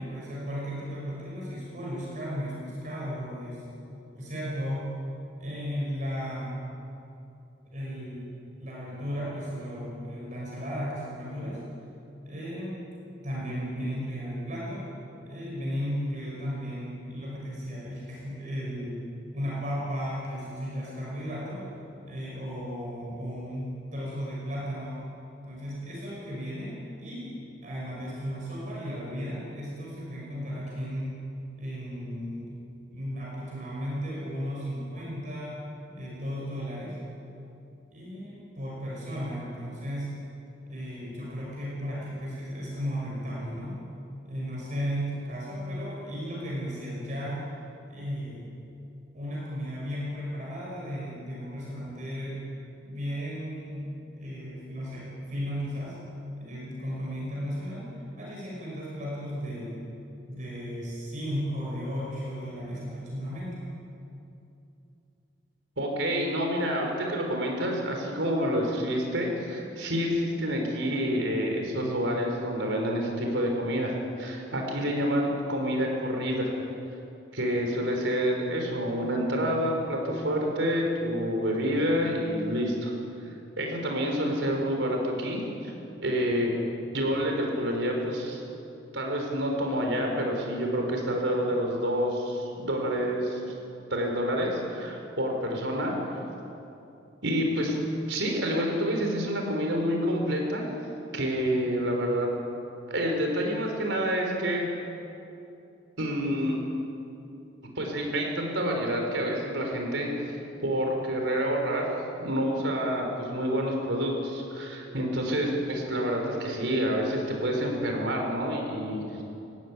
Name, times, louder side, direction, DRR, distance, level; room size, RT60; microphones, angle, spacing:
voice 1, 0.0-3.6 4.1-4.9 5.4-6.6 7.7-8.3 8.6-11.6 12.2-12.9 13.2-14.9 15.2-19.0 19.3-21.7 22.0-25.0 25.4-27.4 27.6-31.2 31.6-32.4 32.9-35.6 35.9-37.0 37.9-40.2 40.7-43.7 44.2-47.4 47.9-48.5 49.1-52.4 52.8-53.9 54.2-55.9 56.4-57.9 58.2-59.8 60.3-63.6, equal, 40° right, -5 dB, 6.3 m, -35 dB
voice 2, 65.8-76.5 77.3-82.9 83.6-85.7 86.0-86.5 86.9-88.4 88.9-93.5 93.9-96.2 97.2-97.8 98.1-100.6 101.1-102.3 102.9-104.7 106.0-106.6 107.8-111.9 112.2-119.0, equal, 80° right, 1 dB, 4.2 m, -28 dB
19.0 x 15.0 x 9.5 m, 2.7 s
head